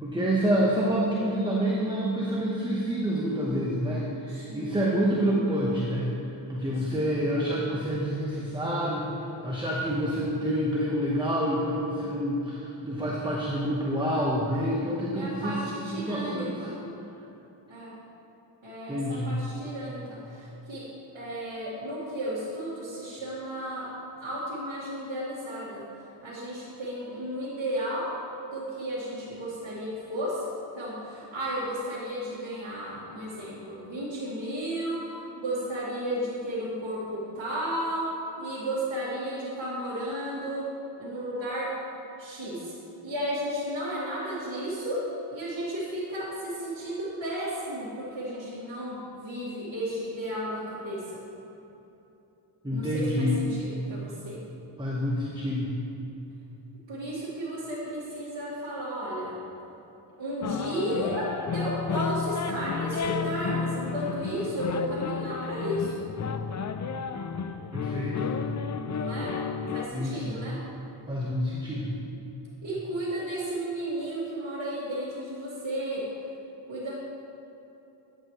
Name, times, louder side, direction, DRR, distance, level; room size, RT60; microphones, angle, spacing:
voice 1, 0.0-6.1 6.5-15.6 15.9-16.7 18.9-19.3 52.6-53.4 54.8-55.7 67.7-68.3 69.9-70.4 71.1-71.9, equal, 10° right, -5 dB, 1.1 m, -28 dB
voice 2, 4.3-5.2 6.9-7.4 15.1-16.7 17.7-17.9 18.6-20.9 21.1-23.9 24.2-28.1 28.5-30.4 30.7-38.1 38.4-40.7 41.0-41.7 42.2-42.8 43.0-45.0 45.3-51.2 52.7-54.4 56.9-59.4 60.2-66.1 68.9-69.4 69.7-70.6 72.6-76.0 76.7-76.9, equal, 75° right, -11 dB, 1.9 m, -33 dB
sound 1, 60.4-69.9, left 5 dB, 40° left, 0.4 m, -32 dB
9.7 x 8.1 x 3.1 m, 3.0 s
cardioid pair, 60°, 45 cm